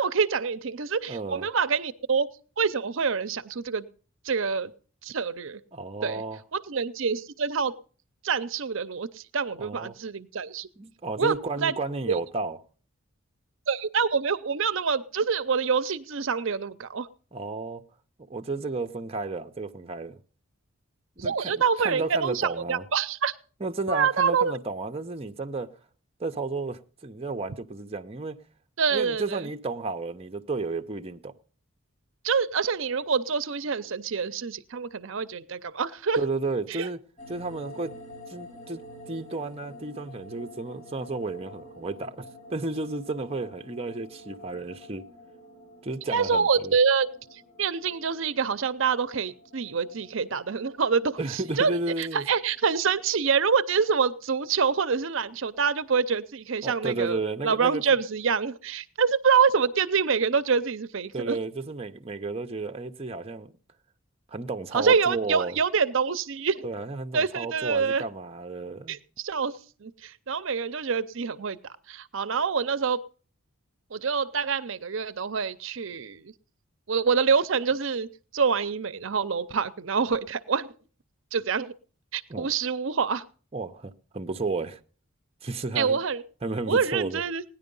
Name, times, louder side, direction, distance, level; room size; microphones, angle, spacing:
voice 1, 0.0-2.3 2.6-3.9 4.2-4.7 5.0-5.6 6.0-6.2 6.5-7.7 8.2-10.7 11.2-11.3 11.6-11.7 12.1-12.2 13.7-17.1 21.2-23.3 23.9-24.5 28.8-29.4 32.2-36.2 36.7-36.9 46.1-61.4 64.7-66.7 67.1-68.0 68.9-73.0 73.9-76.3 76.9-78.1 78.3-80.7 81.3-81.7 82.1-83.2 85.8-86.2 86.7-87.4, right 5 dB, 60° right, 0.6 m, -26 dB
voice 2, 1.1-1.5 5.7-6.4 9.6-9.9 10.8-12.6 17.3-17.8 18.3-20.2 21.2-22.8 23.6-25.7 26.2-28.4 28.9-31.3 36.2-37.0 37.3-37.9 38.3-38.8 39.1-45.1 45.8-46.8 51.2-52.3 56.6-57.8 61.1-63.5 64.3-65.6 66.6-69.0 82.3-82.5 83.5-84.8 85.4-86.0 86.4-87.2, right 3 dB, 25° right, 0.7 m, -32 dB
sound 1, 37.2-53.1, left 1 dB, 35° left, 4.7 m, -48 dB
17.5 x 10.5 x 5.4 m
head